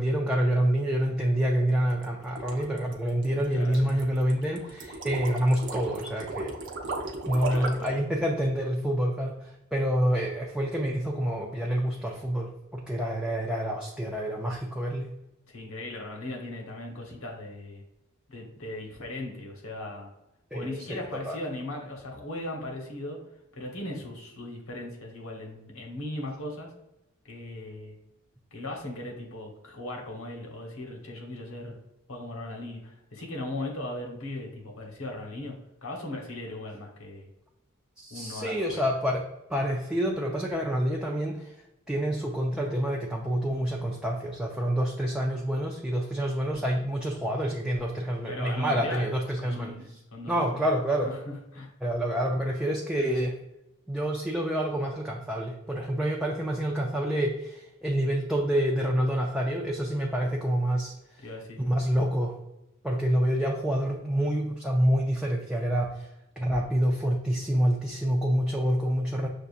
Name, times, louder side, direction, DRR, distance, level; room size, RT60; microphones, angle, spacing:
voice 1, 0.0-6.6 7.3-15.1 20.5-21.4 38.0-39.2 39.5-41.5 41.9-49.8 50.3-51.1 51.8-53.4 53.9-60.9 61.6-62.4 62.8-66.1 66.4-69.3, equal, 5° right, -2 dB, 0.4 m, -27 dB
sound 1, 1.9-8.0, right 3 dB, 60° right, 0.7 m, -36 dB
voice 2, 3.5-4.0 7.4-7.9 15.5-17.8 18.3-20.1 20.5-23.2 23.6-26.7 27.2-28.0 28.5-31.8 32.1-37.3 38.1-38.9 48.3-49.1 49.4-50.6 51.1-51.7 61.2-61.6, left 1 dB, 75° left, 0 dB, 1.1 m, -38 dB
6.6 x 2.4 x 2.5 m, 0.90 s
head